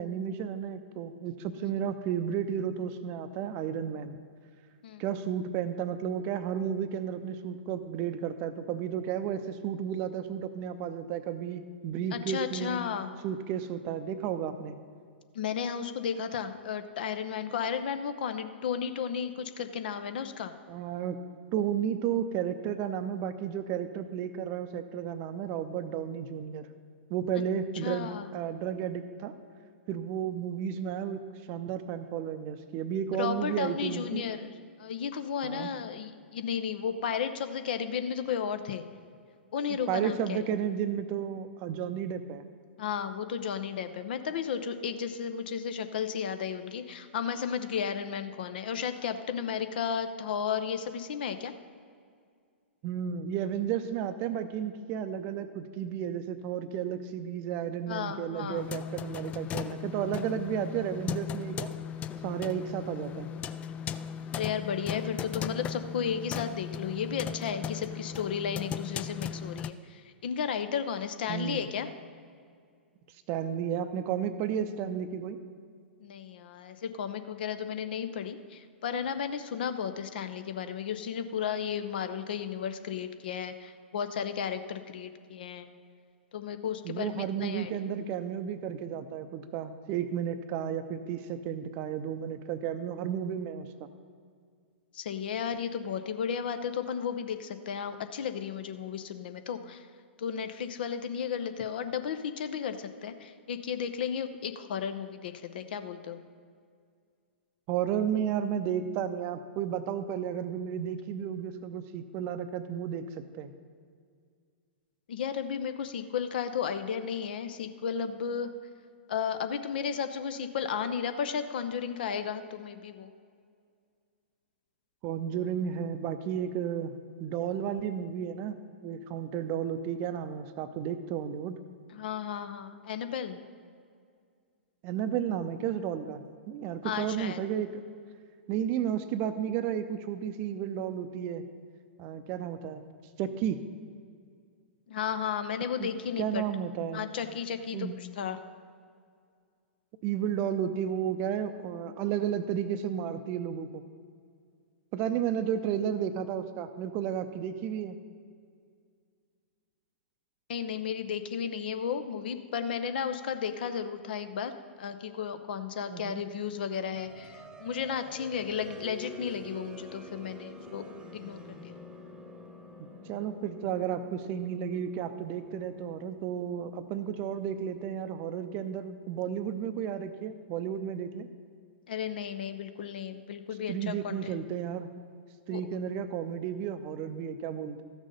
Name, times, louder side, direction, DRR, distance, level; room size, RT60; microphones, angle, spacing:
voice 1, 0.0-4.2 5.0-12.8 13.2-14.8 20.7-21.2 21.5-26.7 27.1-29.3 29.9-31.2 31.5-34.2 35.4-35.7 39.9-42.4 52.8-61.7 62.2-63.3 71.3-71.6 73.3-75.4 86.8-93.9 107.7-113.1 113.4-113.5 125.0-131.6 134.8-137.7 138.5-141.5 142.0-142.8 143.2-143.6 145.8-145.9 146.2-147.1 147.7-148.0 150.0-153.8 154.9-158.0 165.9-166.2 173.1-181.3 183.7-184.9 185.5-187.8, right 9 dB, 35° right, 11 dB, 0.6 m, -33 dB
voice 2, 12.1-13.2 15.3-20.5 27.8-28.3 33.2-34.5 34.8-38.8 39.5-40.4 42.8-51.5 57.9-58.6 64.3-71.9 76.0-85.7 86.3-87.7 94.9-99.9 100.2-106.2 115.1-118.5 119.1-123.1 131.9-133.4 136.8-137.4 144.9-146.4 146.9-148.4 160.5-164.5 164.8-170.8 171.1-171.8 181.9-184.1 185.5-185.6, left 7 dB, 55° left, 10 dB, 0.6 m, -34 dB
sound 1, 58.5-69.7, left 8 dB, 20° left, 0.3 m, -37 dB
sound 2, 166.9-179.4, left 1 dB, 10° right, 1.1 m, -48 dB
13.5 x 6.3 x 5.3 m, 2.2 s
figure-of-eight pair, 105°, 6 cm